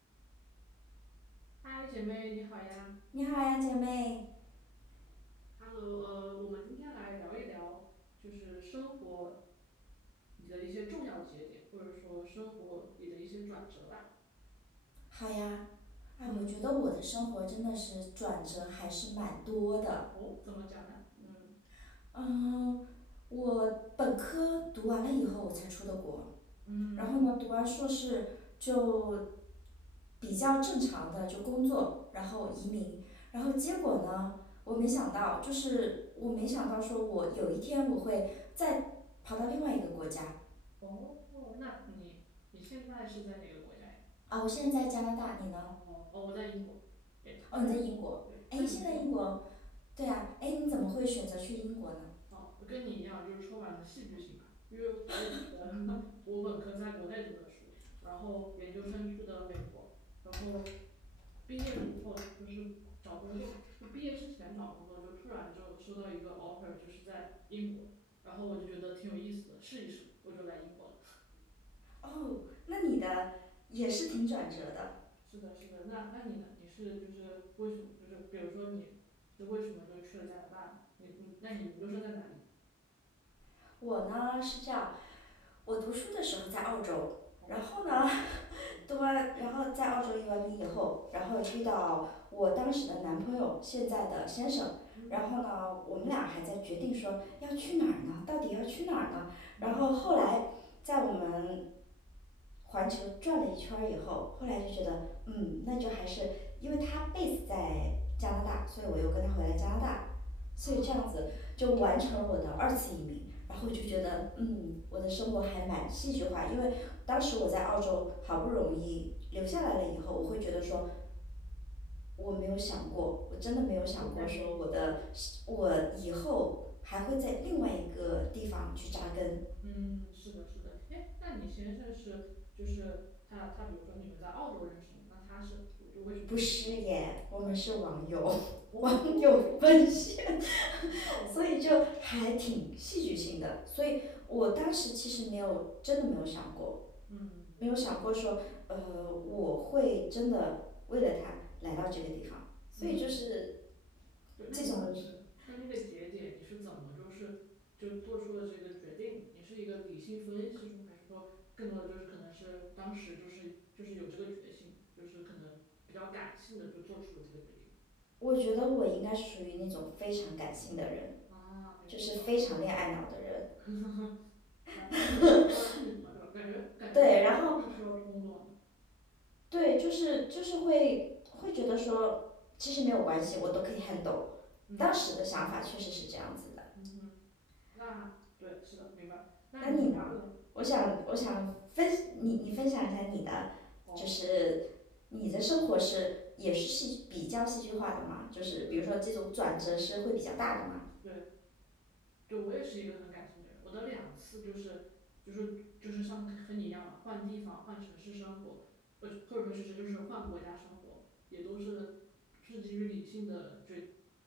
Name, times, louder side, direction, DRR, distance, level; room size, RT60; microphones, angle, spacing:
voice 1, 1.6-3.0 5.6-7.8 8.2-9.4 10.4-14.1 16.2-16.6 20.1-21.6 26.7-27.1 40.8-42.3 42.5-44.0 45.7-46.8 47.2-48.0 48.3-49.4 52.3-57.7 58.0-59.9 60.2-60.7 61.5-67.9 68.2-71.2 75.3-78.9 79.4-82.4 87.4-88.0 88.8-88.9 94.9-95.3 99.6-99.8 110.6-110.9 113.6-114.3 123.9-124.6 129.6-132.3 132.6-136.5 137.4-137.5 138.7-139.6 141.0-141.4 147.1-147.6 152.8-153.2 154.4-157.5 157.8-161.3 161.6-165.6 165.9-167.7 171.3-172.3 173.6-174.3 174.7-178.6 184.7-184.9 186.7-187.2 187.7-189.3 189.5-190.3 190.8-191.0 191.4-191.5 193.9-194.2 198.6-198.9 201.0-201.3 202.3-204.9 205.3-208.6 209.0-211.0 211.3-212.0 212.4-213.8, right 1 dB, 45° right, -5 dB, 0.5 m, -45 dB
voice 2, 3.1-4.2 15.1-15.6 16.2-20.1 21.7-22.8 23.3-26.2 27.0-28.2 28.6-29.2 30.2-31.9 32.1-34.3 34.7-38.8 39.2-40.3 44.3-45.7 47.5-48.1 48.5-49.3 50.0-52.1 55.1-55.4 72.0-72.4 72.7-73.3 73.7-74.9 83.8-85.3 85.7-87.1 87.5-101.6 102.7-107.9 108.2-110.0 110.6-119.0 119.3-121.0 122.2-123.1 123.4-126.5 126.8-129.4 136.3-138.5 138.8-146.7 147.6-150.5 150.9-151.3 151.6-152.4 152.7-153.5 154.5-155.0 155.4-155.5 168.2-171.1 171.9-173.4 174.7-175.8 176.9-177.5 179.5-181.0 181.3-182.1 182.6-184.2 184.8-186.5 189.6-190.1 190.6-193.6 194.0-194.5 195.1-200.8, left 1 dB, 20° left, -5 dB, 0.9 m, -34 dB
3.0 x 2.2 x 2.3 m, 0.70 s
head